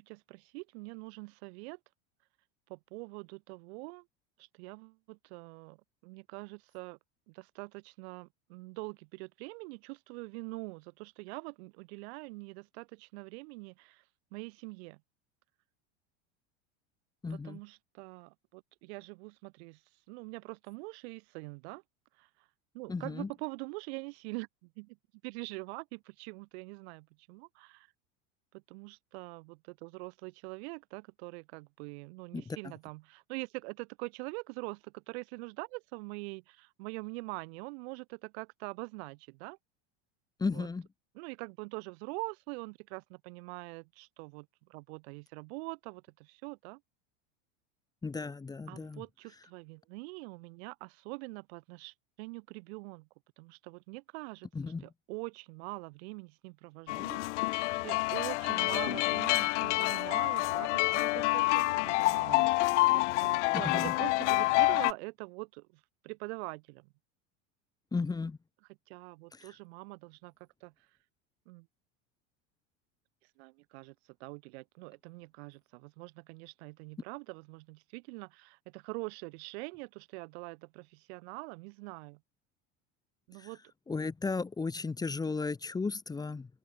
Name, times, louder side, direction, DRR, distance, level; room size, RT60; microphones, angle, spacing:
voice 1, 0.0-1.8 2.7-4.1 4.4-7.0 7.3-14.0 14.3-15.0 17.3-19.8 20.1-21.8 22.1-22.5 22.7-25.0 25.2-27.9 28.5-39.6 40.5-40.7 41.1-46.8 48.7-53.1 53.4-66.9 68.9-70.7 71.5-71.7 73.4-73.9 74.2-82.2 83.3-83.6, right 28 dB, 65° right, 3.8 m, -44 dB
voice 2, 17.2-17.6 22.9-23.3 32.3-32.4 40.4-40.8 48.0-49.0 54.6-54.8 63.6-63.8 67.9-68.4 69.4-69.5 83.4-83.5 83.9-86.5, left 4 dB, 10° left, 1.9 m, -34 dB
sound 1, 56.9-64.9, left 21 dB, 90° left, 0.6 m, -28 dB
open air
supercardioid pair, 150°, 35 cm